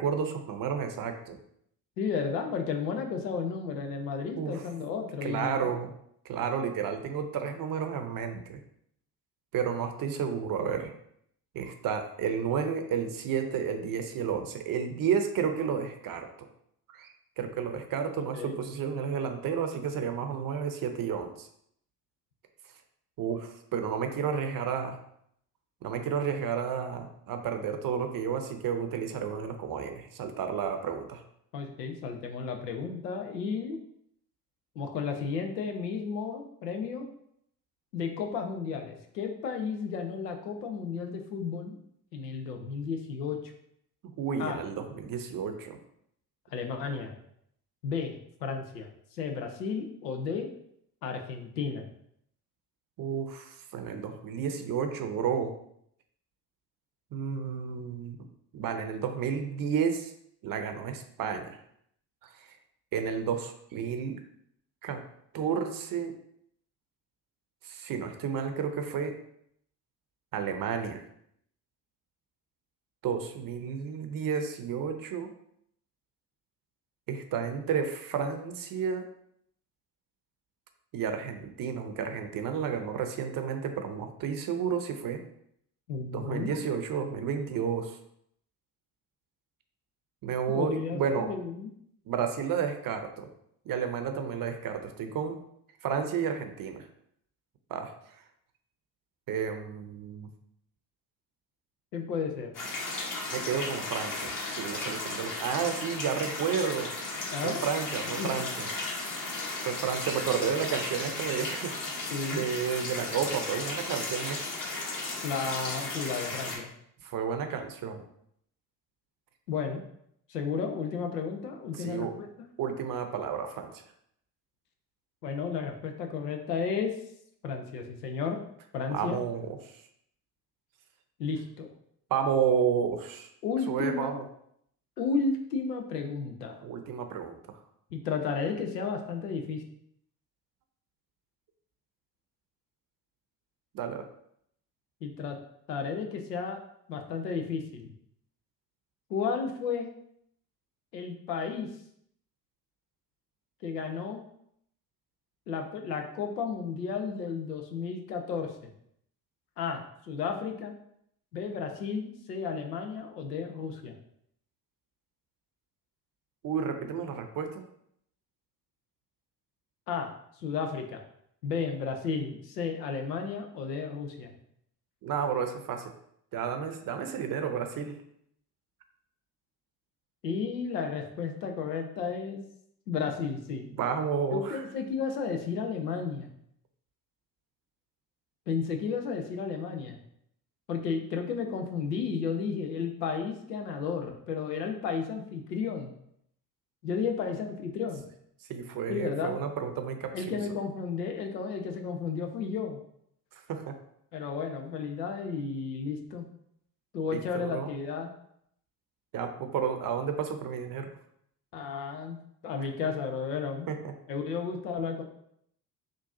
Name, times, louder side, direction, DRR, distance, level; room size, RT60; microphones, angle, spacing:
voice 1, 0.0-1.4 4.4-4.6 5.2-5.9 6.3-8.6 9.5-10.9 11.5-16.3 16.9-21.5 23.2-25.0 25.8-31.2 44.2-45.8 53.0-55.5 57.1-58.2 58.5-60.1 60.4-61.6 62.2-62.5 62.9-64.2 64.8-65.0 65.3-66.1 67.6-69.1 70.3-71.0 73.0-75.3 77.1-79.1 80.9-85.2 86.1-88.0 90.2-91.3 92.1-93.3 93.7-95.4 95.8-96.9 97.7-97.9 99.3-100.3 103.3-106.9 107.4-108.7 109.6-111.7 112.3-114.4 117.0-118.0 121.7-122.1 122.6-123.8 128.9-129.6 132.1-133.3 133.7-134.2 136.6-137.6 143.7-144.0 166.4-167.6 175.0-175.9 176.3-177.9 183.7-184.6 198.5-200.4 203.5-203.7 207.1-207.7 209.1-210.9 213.7-213.9, right 7 dB, 45° right, 6 dB, 0.7 m, -31 dB
voice 2, 2.0-5.8 18.3-18.6 31.5-33.8 34.8-37.1 37.9-41.8 42.1-43.4 44.4-44.6 46.5-47.2 47.8-50.5 51.0-51.9 85.9-86.5 90.5-91.7 101.9-102.5 107.3-107.6 108.1-108.4 112.1-112.5 115.2-116.7 119.5-119.8 120.3-122.3 125.2-126.9 127.4-128.4 128.7-129.2 131.2-131.7 133.4-134.2 135.0-136.6 137.9-139.6 145.0-145.4 145.7-146.6 146.9-147.9 149.1-149.9 150.9-151.7 153.6-154.2 155.5-158.7 159.6-160.7 161.3-164.0 169.9-170.1 170.4-171.0 171.4-174.3 180.2-182.4 182.9-183.7 184.3-186.3 188.5-190.0 190.7-195.9 196.8-198.0 198.9-199.4 200.1-202.8 204.1-206.3 206.9-208.1 211.5-213.7 214.1-215.0, left 5 dB, 90° left, 4 dB, 0.6 m, -33 dB
sound 1, 102.5-116.6, left 2 dB, 40° left, 1.2 m, -35 dB
3.8 x 2.5 x 3.6 m, 0.71 s
hypercardioid pair, 55°, 48 cm